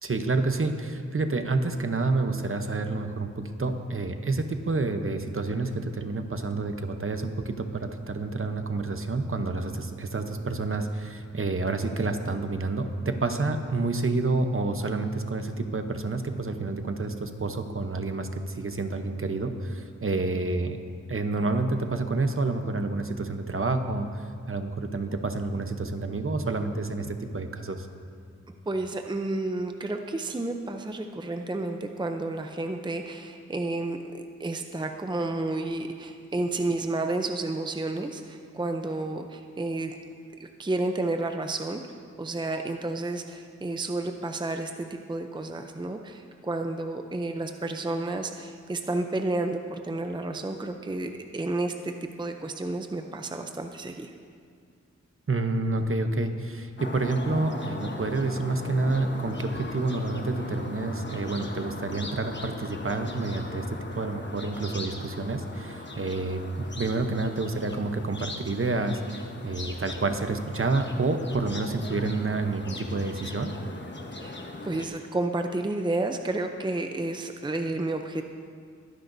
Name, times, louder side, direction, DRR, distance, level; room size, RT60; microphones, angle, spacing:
voice 1, 0.0-20.8 21.1-27.9 55.3-73.5, right 3 dB, 45° right, 6 dB, 0.9 m, -29 dB
voice 2, 28.7-39.9 40.4-41.8 42.2-54.1 74.2-74.3 74.6-78.2, right 2 dB, 15° right, 5 dB, 0.6 m, -31 dB
sound 1, 56.8-74.9, left 2 dB, 40° left, 1.2 m, -39 dB
22.5 x 10.0 x 2.7 m, 2.2 s
wide cardioid pair, 70°, 29 cm